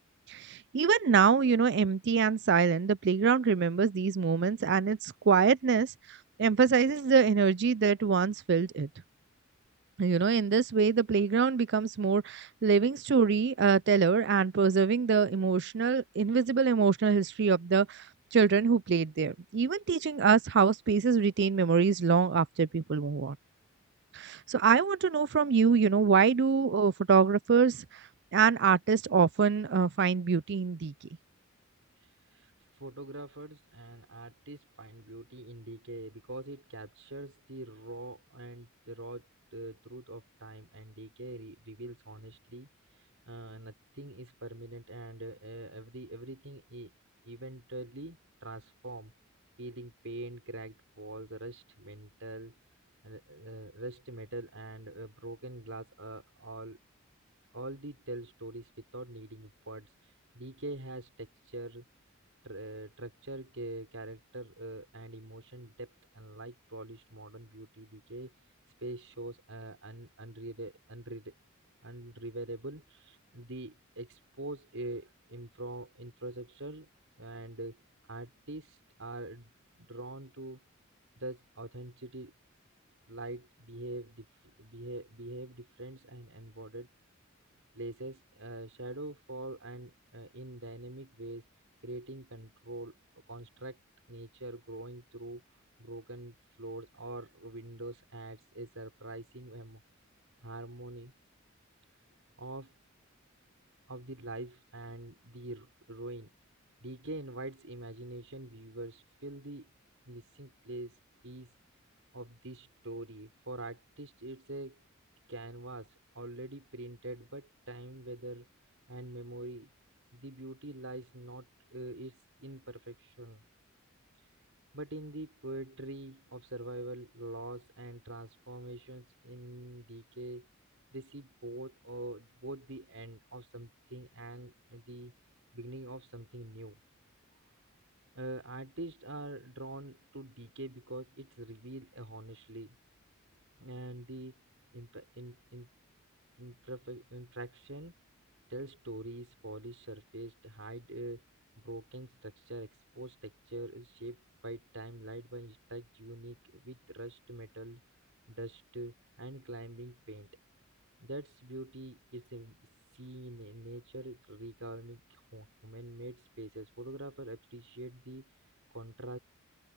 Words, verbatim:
Even now, you know, empty and silent, the playground remembers these moments, and its quietness emphasizes the energy that once filled it. You know, in this way, the playground becomes more living story uh, teller and preserving the emotional, invisible emotional history of the children who played there, even teaching us how spaces retain memories long after people move on. So I want to know from you, you know, why do uh, photographers and artists often uh, find beauty in decay? Photographers and artists find beauty in decay because it captures the raw and the raw uh, truth of time, and decay re- reveals honestly uh, nothing is permanent, and uh, every everything e- eventually transform. Peeling paint, cracked walls, rust metal, uh, uh, rust metal, and uh, broken glass, uh, all all the tell stories without needing words. Decay has texture, tr- uh, structure, ca- character, uh, and emotion depth. Unlike polished modern beauty, decay space shows uh, un- unre- unre- unrevealable. The exposed uh, infra- infrastructure, and uh, artists are drawn to the authenticity. Light behave dif- behave, behave difference and embodied places uh, shadow fall and uh, in dynamic ways, creating control construct nature growing through broken floors or windows adds a surprising um, harmony of of the life and the ru- ruin. Decay invites imagination. Viewers fill the missing place piece of this story. For artists, it's a canvas already printed, but time, weather, and memory. The beauty lies not uh, its imperfection, but in the poetry of survival, loss, and transformations in decay. They see both uh, both the end of something and the beginning of something new. Uh, artists are drawn to decay because it's revealed uh, honestly, and the imp- in, in, imperfec- infraction tell stories, polish surface, hide uh, broken structure, expose texture is shaped by time, light by strike unique with rust metal, dust, uh, and climbing paint. That's beauty is a seen in nature recalming human made spaces. Photographer appreciate the contrast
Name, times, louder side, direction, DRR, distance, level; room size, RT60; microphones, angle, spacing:
voice 1, 0.3-5.9 6.4-8.9 10.0-18.0 18.3-23.4 24.1-27.8 28.3-30.9, right 6 dB, 55° right, 0.5 m, -25 dB
voice 2, 32.0-46.9 47.2-49.1 49.6-52.6 53.0-56.8 57.5-61.8 62.4-71.3 71.8-76.9 77.2-77.8 78.1-80.6 81.2-82.3 83.1-86.9 87.7-91.5 91.8-92.9 93.3-93.8 94.1-99.8 100.4-101.1 102.4-102.7 103.9-106.3 106.8-109.7 110.1-111.5 112.1-114.8 115.3-118.5 118.9-119.7 120.1-123.4 124.2-124.3 124.7-130.5 130.9-135.1 135.5-136.8 138.1-142.8 143.6-144.4 144.7-145.7 146.4-147.9 148.5-151.2 151.6-157.8 158.3-160.3 161.0-162.7 162.9-169.2, right 2 dB, 75° right, 6.0 m, -44 dB
open air
head